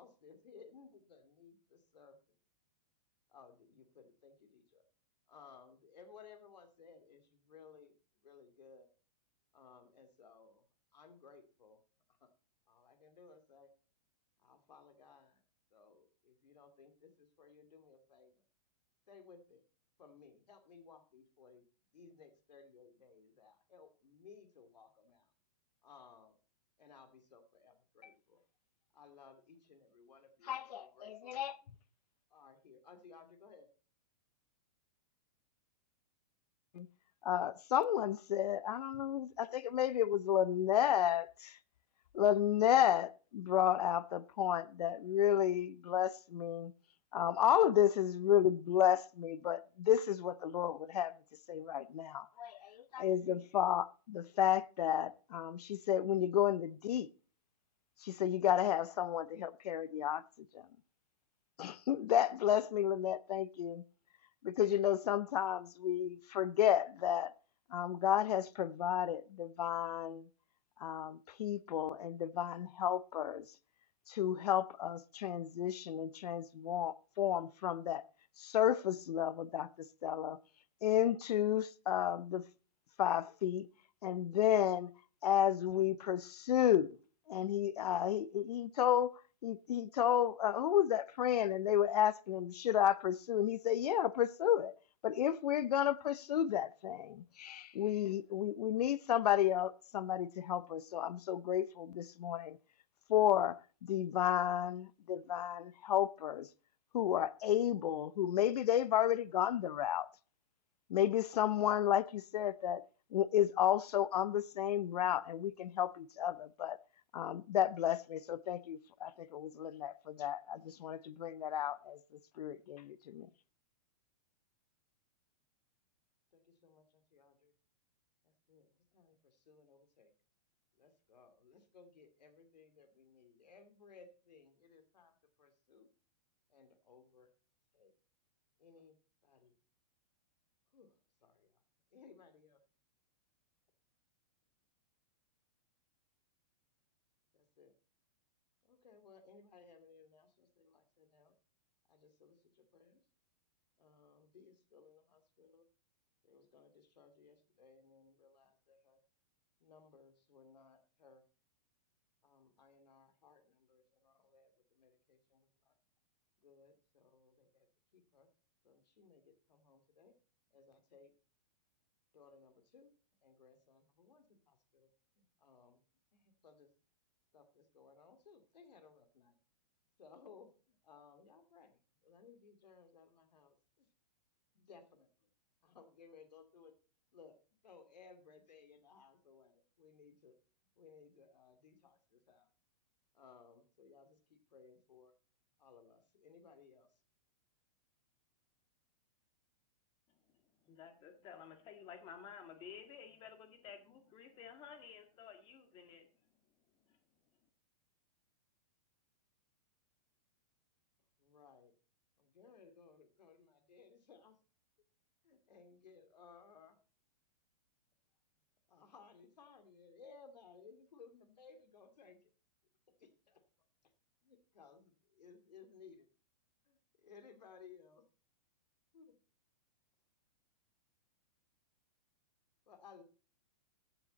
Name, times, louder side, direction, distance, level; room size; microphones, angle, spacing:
voice 1, 0.0-2.4 3.3-4.8 5.3-8.9 9.5-10.6 10.9-11.8 12.1-12.3 12.7-13.7 14.4-15.4 15.7-18.4 19.1-19.6 20.0-21.6 21.9-25.3 25.8-26.4 26.8-28.4 28.9-31.7 32.3-33.7 126.3-127.5 128.2-130.1 130.7-135.9 136.5-137.3 137.7-137.9 138.6-139.0 139.2-139.5 140.7-141.6 141.9-142.6 147.3-147.7 148.6-151.3 151.9-153.0 153.8-155.6 156.2-159.0 159.6-161.2 162.2-165.7 166.4-167.7 167.9-168.3 168.6-170.1 170.5-171.1 172.1-172.9 173.2-174.9 175.2-175.8 176.1-176.7 177.3-179.4 180.0-183.9 184.5-185.1 185.6-186.7 187.1-190.3 190.8-192.5 193.1-195.1 195.6-197.0 211.2-211.7 212.2-214.4 215.2-216.8 218.7-222.3 223.0-223.4 223.8-223.9 224.2-226.1 226.7-228.0 228.9-229.2 232.7-233.0, left 6 dB, 90° left, 2.7 m, -61 dB
voice 2, 30.5-31.6 36.7-36.9 37.2-41.6 42.1-46.7 47.1-51.1 51.5-57.1 58.0-60.7 61.6-63.8 64.4-67.3 67.7-70.3 70.8-73.5 74.1-78.0 78.4-80.4 80.8-82.4 83.0-83.7 84.0-84.9 85.2-87.0 87.3-94.7 95.0-102.6 103.1-106.5 106.9-110.1 110.9-112.8 113.1-116.8 117.1-122.0 122.4-123.3, left 11 dB, 70° left, 0.7 m, -32 dB
voice 3, 200.1-206.1 206.9-207.0, left 8 dB, 25° left, 1.9 m, -54 dB
15.0 x 7.9 x 4.0 m
hypercardioid pair, 155°, 21 cm